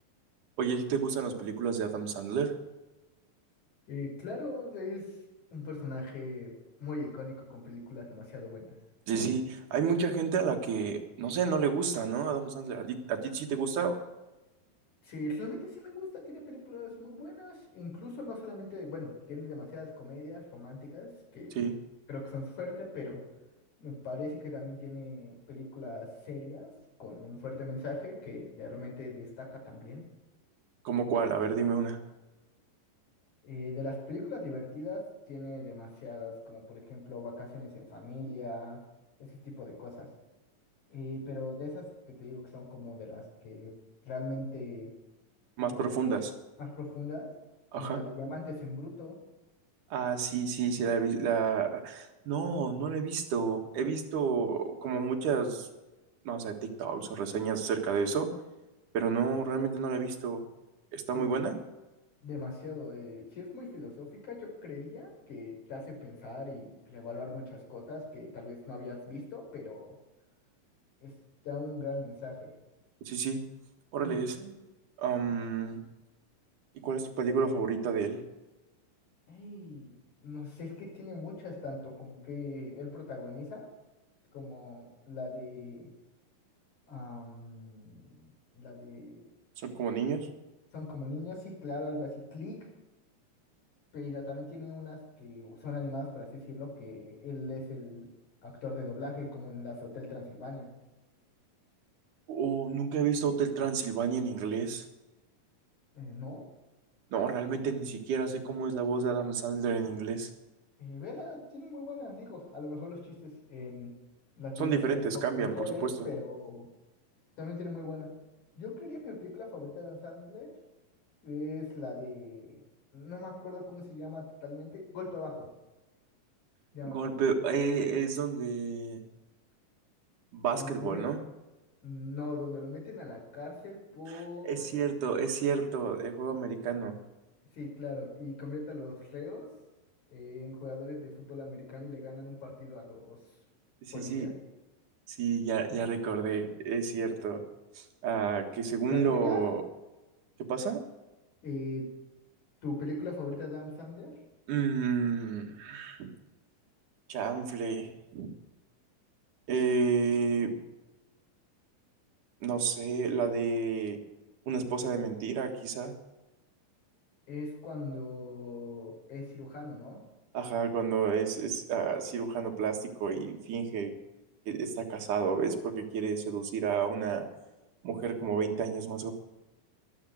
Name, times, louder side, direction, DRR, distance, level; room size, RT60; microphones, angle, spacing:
voice 1, 0.6-2.5 9.1-14.0 21.6-21.7 30.8-32.0 45.6-46.3 47.7-48.0 49.9-55.7 56.2-58.3 58.9-60.4 60.9-61.6 73.1-73.4 73.9-74.4 75.0-75.8 76.8-78.2 89.6-90.3 102.3-104.8 107.1-110.3 114.6-115.9 126.8-129.0 130.3-131.2 134.4-137.0 143.8-144.3 145.1-147.4 147.7-149.6 150.4-150.8 154.5-156.1 157.1-158.3 159.5-160.5 162.4-164.0 164.5-165.9 170.3-173.9 174.5-177.3 177.8-179.1, right 6 dB, 65° right, 3 dB, 3.0 m, -30 dB
voice 2, 3.9-5.2 5.5-6.5 6.8-8.7 15.0-21.5 22.1-23.2 23.8-26.7 27.0-30.0 33.4-38.8 39.2-40.1 40.9-43.7 44.0-44.9 45.7-45.9 46.6-47.3 47.7-49.2 61.1-61.3 62.2-70.0 71.0-71.2 71.4-72.5 74.0-74.6 79.3-79.9 80.2-83.7 84.3-85.9 86.9-89.3 90.0-90.1 90.7-92.7 93.9-98.1 98.4-100.7 105.9-106.5 110.8-113.9 114.4-116.7 117.4-118.1 118.6-120.5 121.2-122.6 122.9-125.5 126.7-127.2 130.5-131.0 131.8-134.7 137.5-139.5 140.1-143.2 143.9-144.3 148.9-149.5 151.4-151.9 152.6-154.1 167.3-170.0, left 3 dB, 55° left, -1 dB, 6.9 m, -40 dB
13.5 x 12.0 x 6.3 m, 1.0 s
omnidirectional pair, 4.1 m